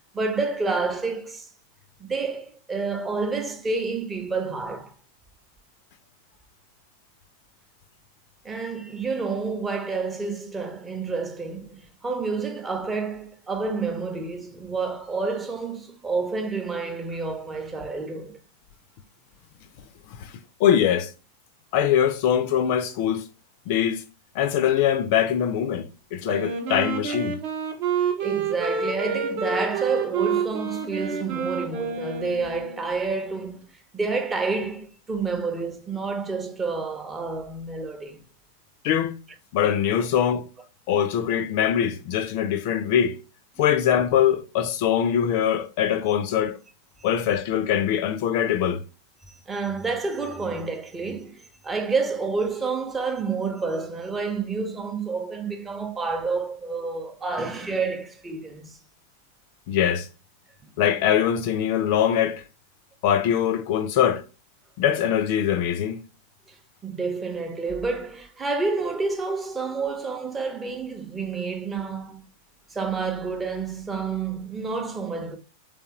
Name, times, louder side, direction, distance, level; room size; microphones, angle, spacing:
voice 1, 0.1-1.5 2.0-4.9 8.4-18.4 27.1-27.2 28.2-38.2 49.3-58.8 66.5-66.6 66.8-72.2 72.7-75.4, right 4 dB, 15° right, 0.6 m, -29 dB
voice 2, 20.6-21.1 21.7-23.2 23.7-24.0 24.3-27.4 38.8-39.1 39.5-40.4 40.9-43.2 43.6-46.6 47.0-48.8 59.7-60.1 60.8-62.4 63.0-64.2 64.8-66.0, left 9 dB, 45° left, 0.4 m, -22 dB
Wind instrument woodwind instrument, 26.2-32.9, right 6 dB, 50° right, 0.7 m, -28 dB
3.4 x 3.2 x 2.9 m
figure-of-eight pair, 90°, 0 cm